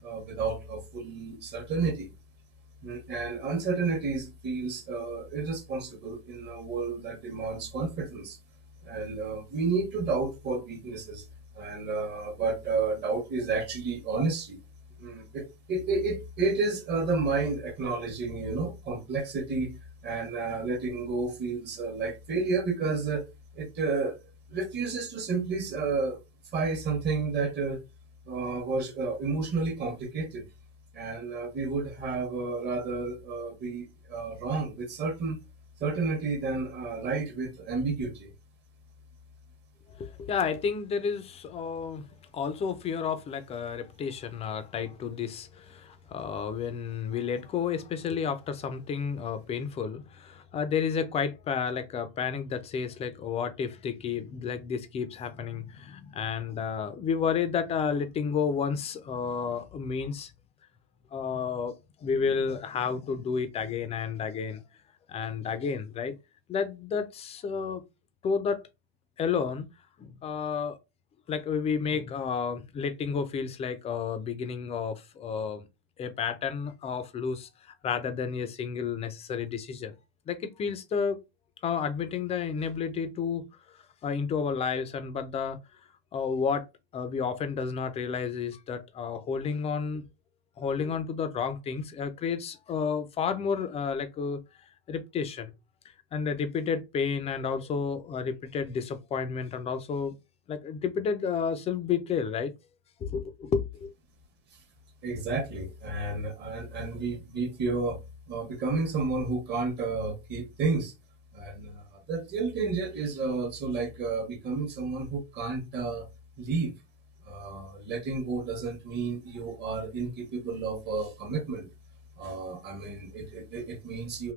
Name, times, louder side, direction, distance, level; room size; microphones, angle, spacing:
voice 1, 0.0-2.1 2.8-8.4 8.8-11.3 11.5-14.6 15.0-23.3 23.5-24.2 24.5-26.2 26.5-27.8 28.3-30.4 30.9-35.4 35.8-38.3 105.0-108.0 108.3-110.9 111.3-116.1 116.4-116.8 117.2-121.7 122.2-124.3, right 4 dB, 35° right, 0.9 m, -31 dB
voice 2, 39.9-42.1 42.3-60.3 61.1-61.7 62.0-64.6 65.1-66.1 66.5-67.8 68.2-68.6 69.2-69.7 70.0-70.8 71.3-75.7 76.0-77.5 77.8-79.9 80.3-81.2 81.6-83.5 84.0-85.6 86.1-86.7 86.9-90.0 90.6-94.4 94.9-95.5 96.1-100.1 100.5-102.5 103.0-103.9, left 6 dB, 20° left, 0.4 m, -31 dB
3.5 x 2.6 x 2.3 m
supercardioid pair, 120°, 31 cm